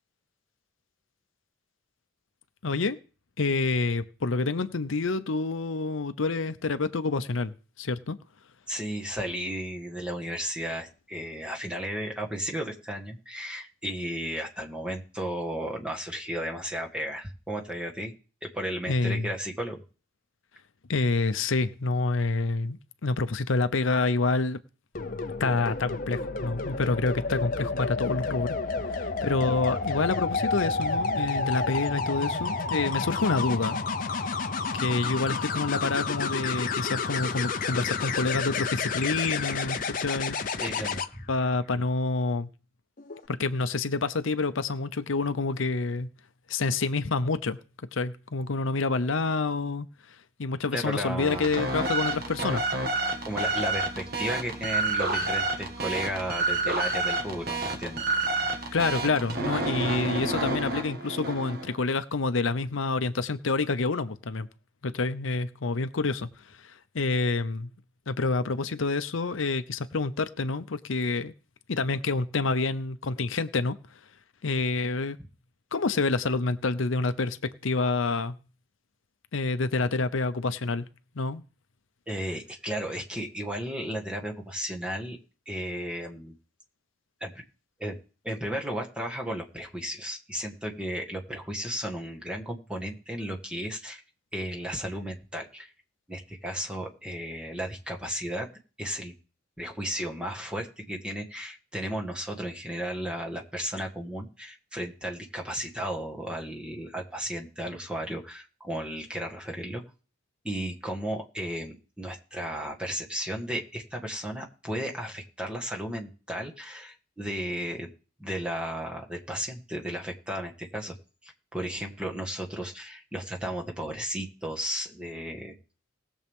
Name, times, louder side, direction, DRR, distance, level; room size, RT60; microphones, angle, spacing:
voice 1, 2.6-3.0 3.4-7.5 7.8-8.2 18.9-19.3 20.9-24.6 25.4-28.6 28.9-33.8 34.7-40.4 41.3-42.5 43.3-46.1 46.5-47.6 47.9-49.9 50.4-52.6 58.7-64.5 64.8-66.3 66.6-67.7 68.1-71.3 71.7-73.8 74.4-75.2 75.7-78.4 79.3-80.9 81.2-81.4, left 3 dB, 80° left, 11 dB, 0.7 m, -28 dB
voice 2, 8.7-18.1 18.4-19.8 40.6-41.3 50.7-51.5 53.2-58.0 82.1-85.2 85.4-86.3 87.2-87.3 87.8-88.0 88.2-94.0 94.3-95.7 96.1-98.5 98.8-99.1 99.6-109.8 110.4-117.9 118.2-120.9 121.2-125.5, equal, 5° right, 0 dB, 1.7 m, -34 dB
sound 1, 25.0-41.1 43.0-43.2, left 4 dB, 45° left, 0.8 m, -30 dB
sound 2, 51.2-61.8, right 2 dB, 50° right, 1.7 m, -29 dB
19.5 x 7.2 x 3.6 m, 0.37 s
head